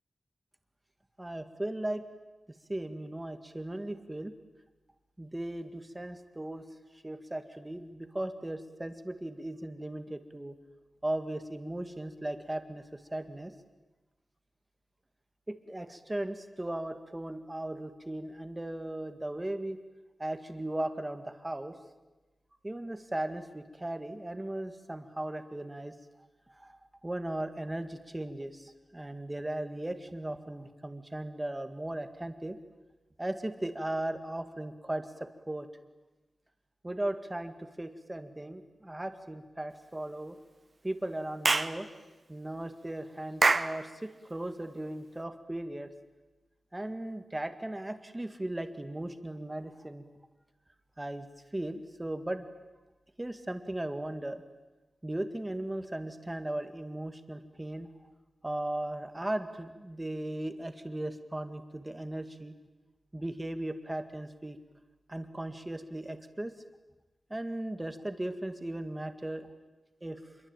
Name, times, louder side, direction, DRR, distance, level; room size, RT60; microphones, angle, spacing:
voice 1, 1.2-2.0 2.7-4.3 5.2-6.7 7.0-10.5 11.0-13.5 15.5-19.8 20.2-21.8 22.6-25.9 26.5-32.6 33.2-35.7 36.8-40.4 40.8-41.9 42.3-45.9 46.7-50.0 51.0-51.3 51.5-52.5 53.2-54.4 55.0-57.9 58.4-62.5 63.1-64.6 65.1-66.5 67.3-69.5 70.0-70.2, right 1 dB, 15° right, 8 dB, 2.0 m, -37 dB
Clapping / Chirp tweet, 41.4-41.8 43.4-43.8, right 3 dB, 40° right, 1.1 m, -24 dB
27.0 x 23.0 x 9.1 m, 1.1 s
wide cardioid pair, 120°, 0 cm